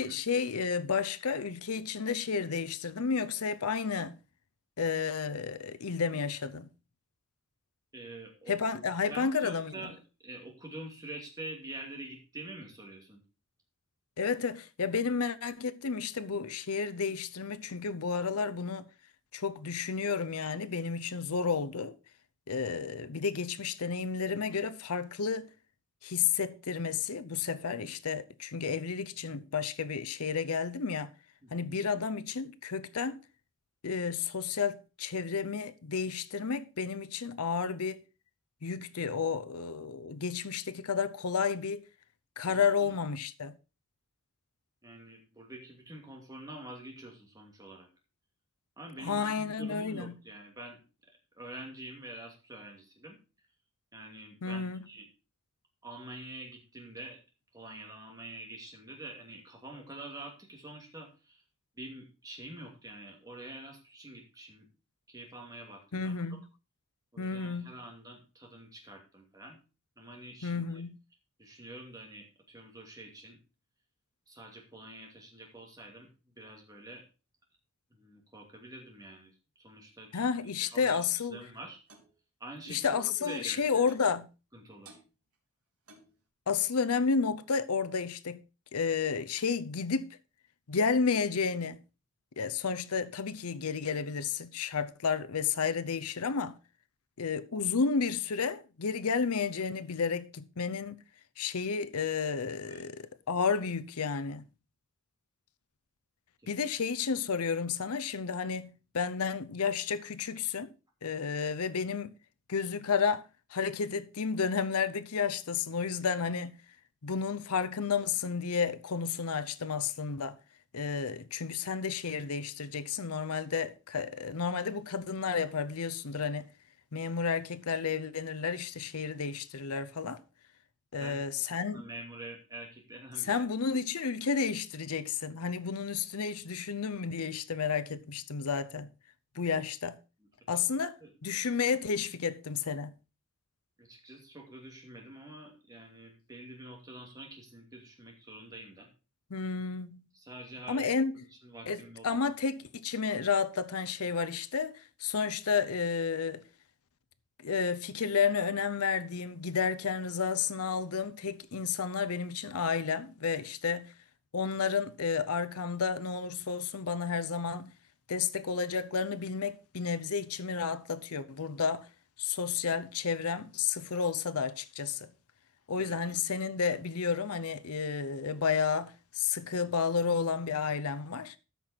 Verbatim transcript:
Şey e, başka ülke içinde şehir değiştirdin mi yoksa hep aynı e, ilde mi yaşadın? Ee, Hep, An- e, oku, hep sen Ankara'da yoksa mıydın? e, okuduğum süreçte bir yerlere gittiğimi mi soruyorsun? Evet, evet. Ya benim merak ettiğim işte bu şehir değiştirme, çünkü bu aralar bunu çok düşünüyorum, yani benim için zor oldu. Ee, bir de geçmiş deneyimlerime göre farklı hissettirmesi bu sefer, işte çünkü evlilik için başka bir şehre geldim ya, Hı hani hı. bir adam için kökten e, sosyal çevremi değiştirmek benim için ağır bir yüktü. O e, geçmişteki kadar kolay bir karar Tabii ki. olmamıştı. Yani buradaki bütün konforundan vazgeçiyorsun sonuç olarak. Ama benim hiçbir Aynen durumum öyle. yoktu yani. Ben öğrenciyim ve Erasmus öğrencisiydim. Yani ben Hı, hani Almanya'ya gittiğimde, Polonya'dan Almanya'ya geçtiğimde de hani kafam o kadar rahattı ki sonuçta bir şeyim yoktu yani. Oraya Erasmus için gitmişim. Keyif almaya hı, baktım daha hı, çok. O yüzden hani hı, her andan tadını çıkarttım falan. Ama hani hı, şimdi hı. düşünüyorum da hani atıyorum o şey için sadece Polonya'ya taşınacak olsaydım biraz böyle hmm, korkabilirdim yani. Sonuçta çünkü Ha işte asıl alışmışlığım var. Aynı işte şekilde de asıl buraya şey gelsem orada. sıkıntı olur. Asıl önemli nokta orada işte, e, şey gidip gelmeyeceğini, ya sonuçta tabii ki geri gelebilirsin, şartlar vesaire değişir ama e, uzun bir süre geri gelmeyeceğini bilerek gitmenin şeyi e, ağır bir yük yani. Bir de Kesin. şey için soruyorum sana, şimdi hani benden yaşça küçüksün eee, ve benim gözü kara hareket ettiğim dönemlerdeki yaştasın. O yüzden hani bunun farkında mısın diye konusunu açtım aslında. Eee, çünkü sen de şehir değiştireceksin. Normalde ka- normalde bu kadınlar yapar, biliyorsundur hani, memur erkeklerle evlenirler, işte şehri değiştirirler falan. Ben Eee, aslında sen memur er- erkeklerden sen biriyim. bunun için ülke değiştireceksin. Hani bunun üstüne hiç düşündün mü diye işte merak etmiştim zaten bu yaşta. Aslında Açıkçası, düşünmeye teşvik ettim seni. açıkçası çok da düşünmedim ama yani belli bir noktadan sonra kesinlikle düşünmek zorundayım da. Hmm. Sadece Ama hala en bunun için vaktim et, yok. ama tek içimi rahatlatan şey var işte. Sonuçta e, e, fikirlerine önem verdiğim, giderken rızasını aldığım tek insanlar benim için ailem ve işte onların e, arkamda ne olursa olsun bana her zaman destek olacaklarını bilmek bir nebze içimi rahatlatıyor. Burada sosyal çevrem sıfır olsa da açıkçası. O yüzden Tabii hani ki. senin de biliyorum hani e, bayağı sıkı bağları olan bir ailen var.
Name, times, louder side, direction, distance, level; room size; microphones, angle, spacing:
voice 1, 0.0-4.2 4.8-6.7 8.5-9.7 14.2-18.9 19.3-21.9 22.5-25.5 26.0-31.1 31.5-33.2 33.8-38.0 38.6-41.8 42.4-43.6 49.0-50.1 54.4-54.9 65.9-66.5 67.2-67.8 70.4-71.0 80.1-81.4 82.7-84.3 86.5-88.4 88.7-90.2 90.7-91.8 92.4-96.5 97.2-101.0 101.4-104.5 106.5-110.7 111.0-112.1 112.5-113.2 113.5-116.5 117.0-120.4 120.7-126.5 126.9-130.2 130.9-131.8 133.3-138.9 139.4-140.0 140.5-141.0 141.2-142.9 149.3-150.1 150.7-151.1 151.7-156.4 157.4-163.9 164.3-167.7 168.1-171.9 172.2-175.1 175.7-181.4, left 6 dB, 85° left, 0.7 m, -31 dB
voice 2, 7.9-8.6 9.1-13.2 31.4-31.7 42.4-43.0 44.8-47.9 48.8-50.8 51.3-53.2 53.9-55.1 55.8-57.2 57.5-61.4 61.8-64.7 65.1-66.4 67.1-69.6 70.0-70.8 71.4-73.4 74.3-76.1 76.4-77.0 77.9-81.0 81.3-81.8 82.4-83.9 84.5-85.0 102.6-102.8 131.0-131.2 131.7-133.5 141.0-141.1 143.8-148.9 150.1-150.9 151.4-152.2 175.8-176.2, right 1 dB, 15° right, 2.6 m, -46 dB
Clock, 80.9-81.1 81.9-82.1 82.8-83.1 83.9-84.1 84.8-85.1 85.9-86.1, right 3 dB, 90° right, 3.2 m, -53 dB
13.5 x 5.9 x 4.5 m
head